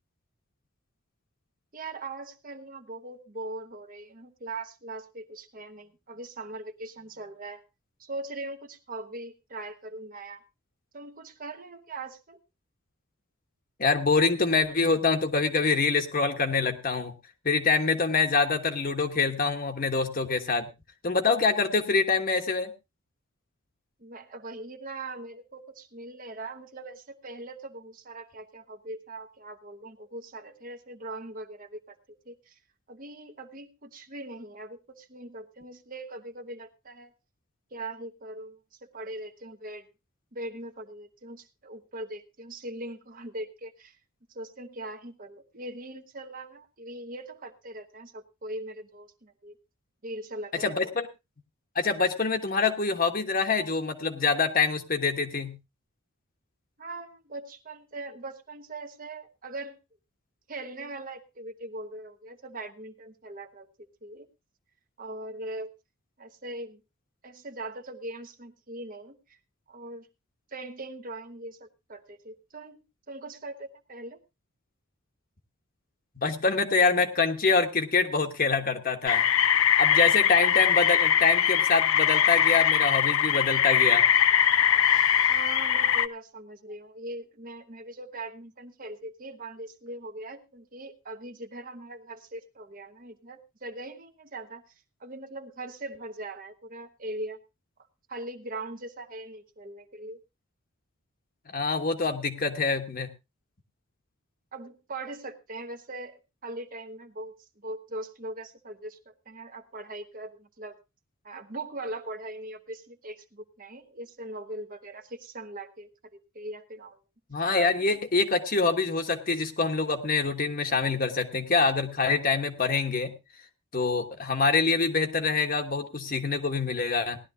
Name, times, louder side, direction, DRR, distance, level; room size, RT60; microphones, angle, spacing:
voice 1, 1.7-7.6 8.0-10.4 10.9-12.4 24.0-32.0 32.3-32.6 32.9-37.1 37.7-38.6 38.9-39.9 40.3-44.0 44.3-49.5 50.0-50.7 56.8-59.7 60.5-63.7 64.0-64.3 65.0-65.7 66.2-66.8 67.2-69.4 69.7-70.1 70.5-72.8 73.1-74.2 85.3-94.6 95.0-97.4 98.1-100.2 104.5-110.8 111.2-115.9 116.3-117.0 117.8-118.0, right 2 dB, 40° right, 7 dB, 1.1 m, -40 dB
voice 2, 13.8-17.1 17.4-20.7 21.0-22.7 50.6-51.1 51.7-55.6 76.2-79.2 79.8-84.0 101.5-103.1 117.3-123.1 123.7-127.2, left 4 dB, 40° left, 6 dB, 1.3 m, -25 dB
sound 1, 79.1-86.1, left 9 dB, 65° left, 0.6 m, -22 dB
18.0 x 11.5 x 2.7 m, 0.25 s
head